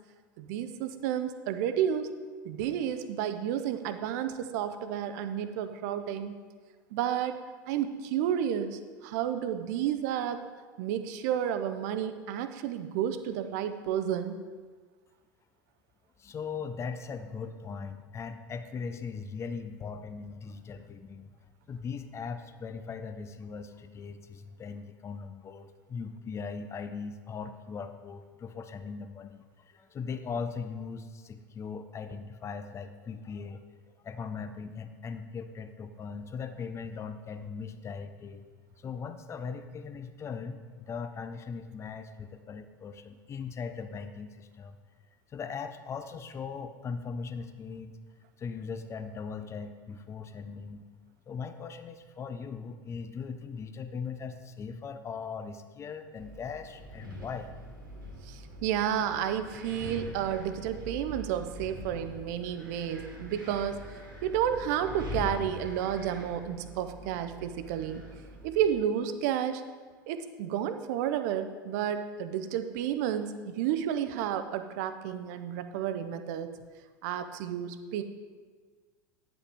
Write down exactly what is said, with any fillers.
These systems reduce delays by using advanced software and network routing. But I'm curious, how do these apps make sure our money actually goes to the right person? So that's a good point, and accuracy is really important in digital payment. So these apps verify the receiver's details, his bank account numbers, U P I I Ds, or Q R code before sending the money. So they also use secure identifiers like V P A, account mapping, and encrypted tokens so that payments don't get misdirected. So once the verification is done, the transaction is matched with the correct person inside the banking system. So the apps also show confirmation screens so users can double check before sending. So my question is for you is, do you think digital payments are safer or riskier than cash, and why? Yeah, I feel uh, digital payments are safer in many ways because you don't have to carry a large amounts of cash physically. If you lose cash, it's gone forever, but the digital payments usually have a tracking and recovery methods. Apps use PIN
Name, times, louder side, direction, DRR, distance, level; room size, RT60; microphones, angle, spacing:
voice 1, 0.4-2.1 2.4-6.3 6.9-7.4 7.7-10.4 10.8-14.4 58.3-63.8 64.2-68.0 68.4-69.6 70.1-76.5 77.0-78.0, right 9 dB, 55° right, 9 dB, 0.6 m, -31 dB
voice 2, 16.2-21.3 21.7-33.6 34.0-38.4 38.8-44.8 45.3-48.0 48.4-50.8 51.3-57.5, left 5 dB, 25° left, 10 dB, 0.6 m, -39 dB
Wind, 56.1-68.8, left 1 dB, 85° right, 1.7 m, -43 dB
9.6 x 7.9 x 3.5 m, 1.5 s
figure-of-eight pair, 85°, 11 cm